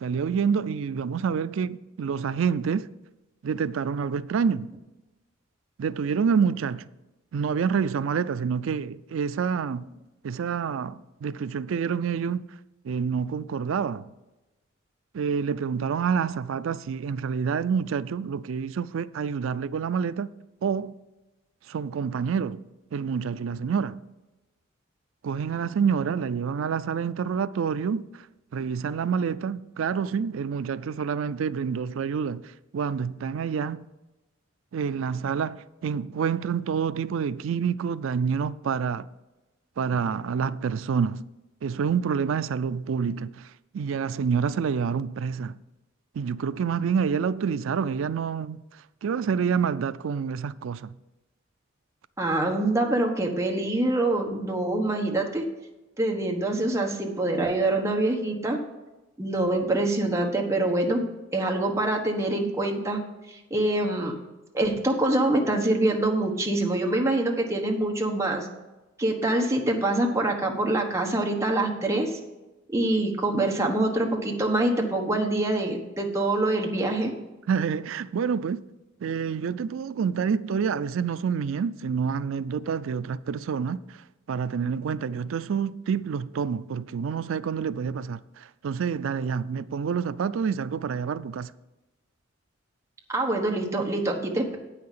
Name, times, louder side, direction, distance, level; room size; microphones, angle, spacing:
voice 1, 0.0-2.9 3.4-4.7 5.8-6.9 7.3-9.9 10.2-12.5 12.8-14.1 15.1-20.3 20.6-20.9 21.7-22.6 22.9-24.0 25.2-28.0 28.5-33.9 34.7-39.1 39.8-41.3 41.6-43.5 43.7-45.6 46.2-48.6 49.0-51.0 77.5-78.6 79.0-83.8 84.3-91.5, right 6 dB, 70° right, 0.4 m, -27 dB
voice 2, 52.2-55.4 56.0-58.6 59.2-61.0 61.3-63.0 63.3-64.1 64.5-68.5 69.0-72.2 72.7-77.1 93.1-94.6, right 2 dB, 15° right, 1.2 m, -25 dB
8.5 x 5.8 x 7.4 m
head